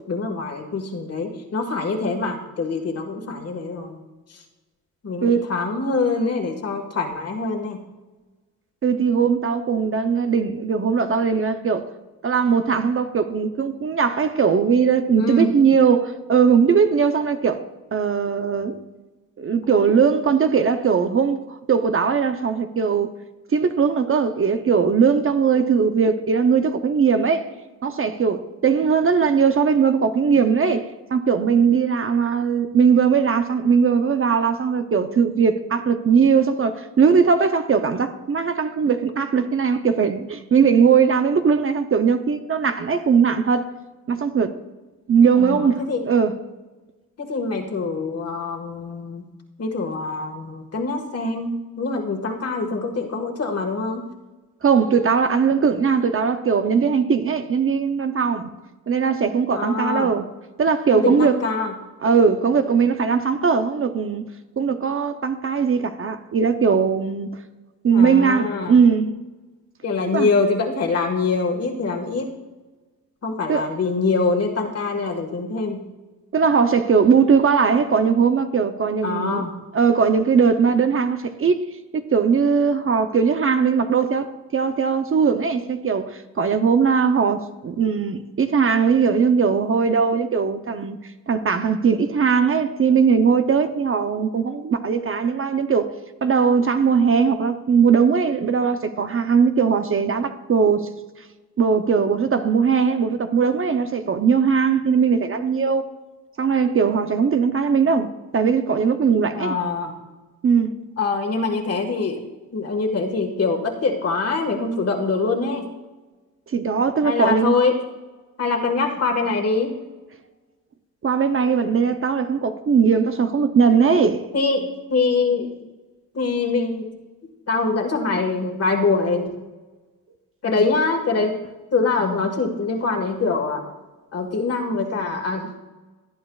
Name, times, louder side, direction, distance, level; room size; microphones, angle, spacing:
voice 1, 0.1-4.0 4.3-4.4 5.0-7.8 15.2-15.5 45.4-46.0 47.2-49.2 49.6-54.0 59.5-60.1 60.9-61.7 67.9-68.8 69.8-72.3 73.2-75.8 79.0-79.5 109.3-109.9 111.0-112.2 112.5-115.7 117.0-117.8 118.4-119.7 124.3-125.6 126.1-126.9 127.5-129.4 130.4-131.3 131.7-133.6 134.1-135.6, left 3 dB, 45° left, 1.6 m, -24 dB
voice 2, 8.8-11.9 12.2-17.6 17.9-18.8 19.4-23.2 23.5-27.5 27.8-30.8 31.1-43.7 44.1-44.6 45.1-46.4 54.6-58.5 58.9-60.3 60.6-61.3 62.0-64.2 64.6-67.3 67.8-69.1 70.1-70.3 73.5-73.6 76.3-79.4 79.7-81.6 81.9-91.0 91.3-95.9 96.2-100.9 101.6-105.9 106.4-109.5 110.4-110.7 116.5-117.5 121.0-124.2, right 6 dB, 40° right, 0.6 m, -19 dB
17.5 x 10.5 x 2.4 m
wide cardioid pair, 140°, 33 cm